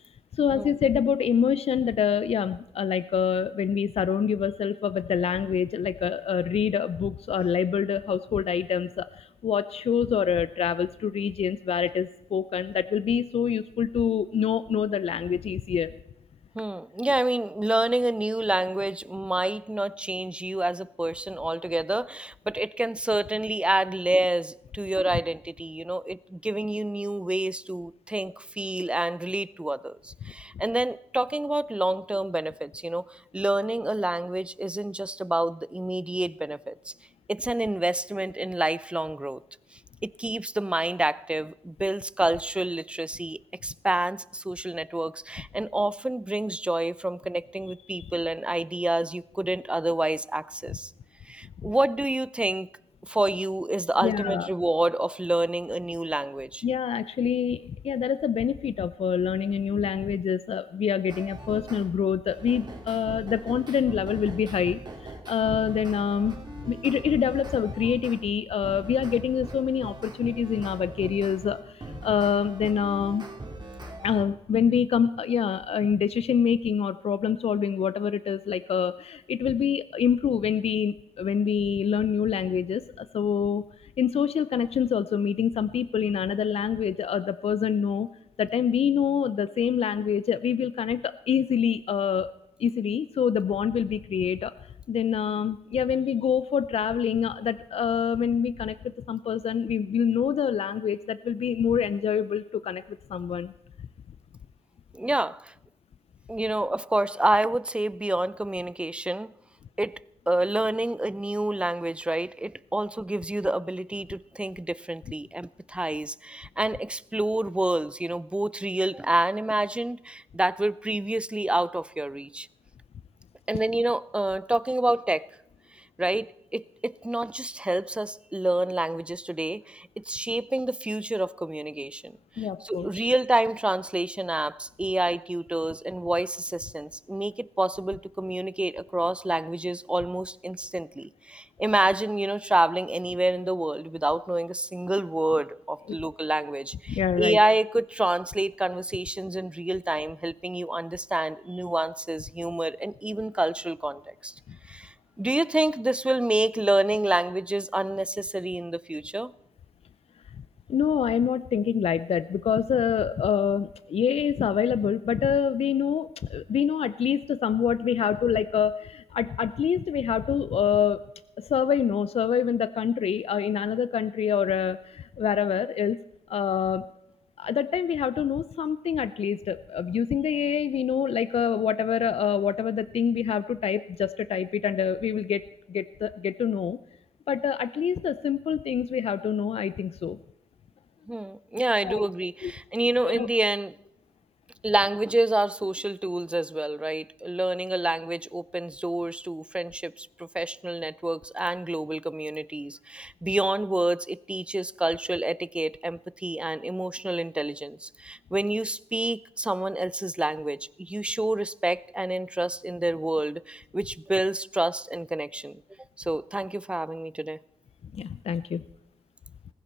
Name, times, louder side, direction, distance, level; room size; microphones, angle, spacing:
voice 1, 0.3-16.0 30.2-30.3 47.9-48.1 54.0-54.5 56.6-73.3 74.0-83.6 84.0-88.1 88.4-92.3 92.6-94.5 94.9-103.5 132.4-133.1 145.9-146.0 146.9-147.4 154.5-154.6 160.7-171.0 171.4-176.0 176.3-176.8 177.4-185.4 185.7-186.8 187.3-190.2 191.8-192.1 192.4-192.5 193.0-193.3 217.9-218.6, left 8 dB, 65° left, 0.5 m, -26 dB
voice 2, 16.5-36.9 37.3-39.4 40.0-50.9 51.3-52.7 53.0-56.6 104.9-105.5 106.3-109.3 109.8-110.0 110.3-122.5 123.5-125.3 126.0-126.3 126.5-154.3 154.7-159.3 191.1-193.7 194.6-215.6 216.0-217.4, right 1 dB, 10° right, 0.5 m, -28 dB
sound 1, 61.1-61.9 62.3-68.2 68.6-74.2, right 2 dB, 40° right, 3.2 m, -41 dB
19.5 x 15.5 x 4.3 m
wide cardioid pair, 100°, 11 cm